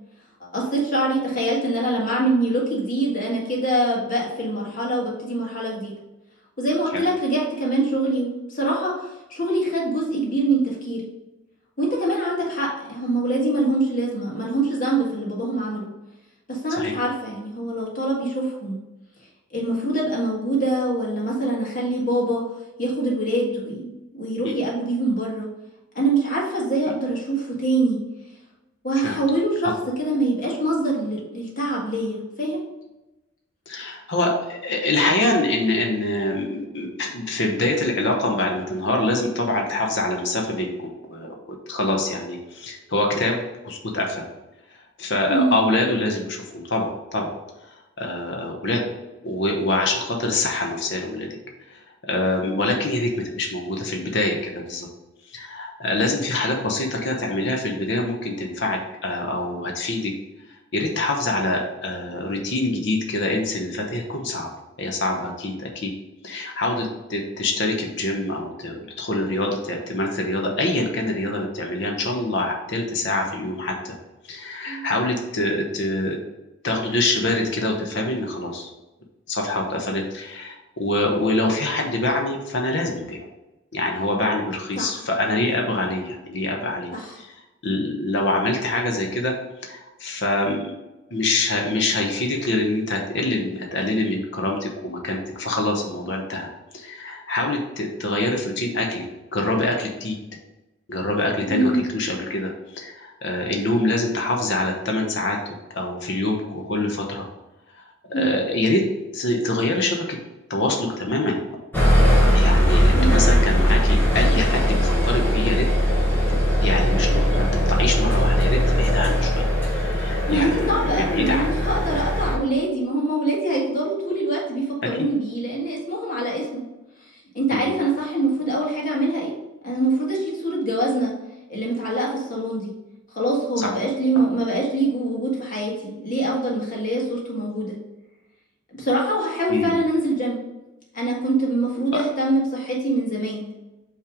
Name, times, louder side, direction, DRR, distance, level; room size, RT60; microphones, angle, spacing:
voice 1, 0.4-5.9 6.6-8.9 9.3-11.1 11.8-15.9 16.5-18.8 19.5-22.4 22.8-25.5 25.9-28.0 28.8-32.6 45.3-45.6 74.7-74.9 84.8-85.0 101.5-101.8 108.1-108.4 112.9-113.3 120.0-126.6 127.3-129.3 129.6-131.1 131.5-132.7 133.1-137.7 138.8-140.4 140.9-143.4, right 1 dB, 45° left, -2 dB, 1.6 m, -24 dB
voice 2, 33.7-44.3 45.0-47.3 48.0-48.9 49.2-51.4 51.7-54.9 55.3-60.1 60.5-64.5 64.8-65.9 66.2-73.9 74.3-76.2 76.6-78.7 79.3-83.2 83.7-89.3 89.6-90.8 91.1-96.5 96.7-99.1 99.3-100.2 100.9-105.4 105.7-107.3 107.7-108.8 109.1-110.2 110.5-111.4 112.3-115.7 116.3-119.5 119.7-121.5 125.0-125.1 127.5-127.7 133.6-133.7 139.5-139.8 141.9-142.0, left 2 dB, 60° left, 1 dB, 1.0 m, -25 dB
sound 1, 111.7-122.4, equal, 10° left, 1.4 m, -19 dB
5.8 x 3.3 x 5.0 m, 1.0 s
head